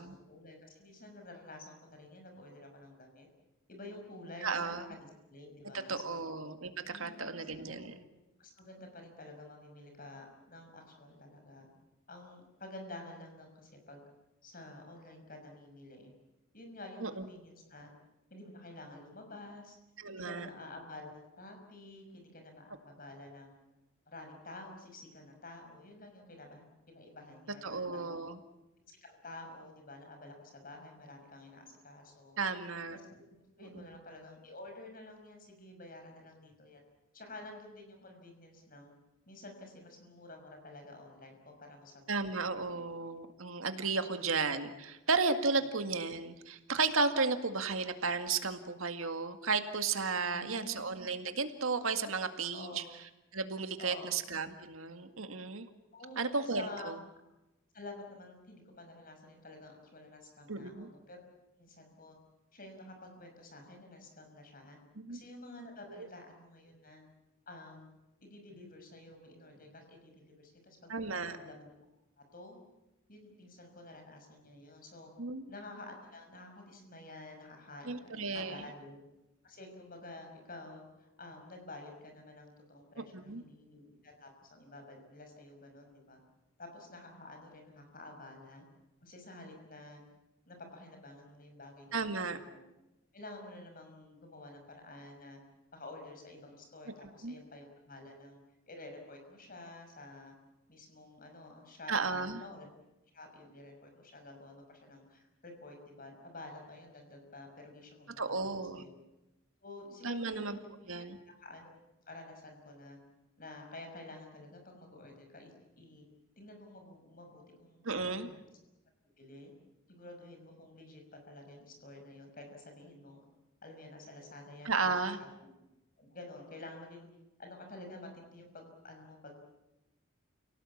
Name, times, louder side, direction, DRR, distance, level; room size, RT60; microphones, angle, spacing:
voice 1, 0.0-3.3 3.7-6.2 6.9-8.1 8.4-11.7 12.1-14.0 14.4-16.1 16.5-17.9 18.3-19.8 20.1-23.6 24.1-28.2 28.9-32.4 32.9-36.8 37.1-38.9 39.3-42.6 44.0-44.3 50.3-50.9 52.5-52.9 53.8-54.1 55.9-56.9 57.7-61.2 61.6-62.2 62.5-64.8 65.1-67.0 67.5-67.9 68.2-71.7 72.3-72.6 73.1-75.1 75.5-79.0 79.4-86.2 86.6-88.7 89.0-90.0 90.5-92.6 93.1-95.4 95.7-98.4 98.7-100.4 100.7-102.7 103.1-109.0 109.6-110.9 111.3-111.8 112.1-113.0 113.4-116.0 116.4-118.5 119.2-119.5 119.9-123.2 123.6-125.3 126.0-127.1 127.4-129.4, left 2 dB, 45° left, 4 dB, 5.9 m, -50 dB
voice 2, 4.4-4.8 5.9-7.9 17.0-17.3 20.0-20.5 27.6-28.4 32.4-33.0 33.7-33.9 42.1-52.8 53.3-55.7 56.2-57.0 60.5-60.9 65.0-65.2 65.9-66.1 70.9-71.4 75.2-75.4 77.9-78.6 83.1-83.4 91.9-92.4 97.2-97.4 101.9-102.4 108.2-108.8 110.0-110.6 110.9-111.2 117.8-118.3 124.7-125.2, right 4 dB, 90° right, 8 dB, 2.0 m, -34 dB
29.0 x 18.0 x 8.6 m, 0.96 s
head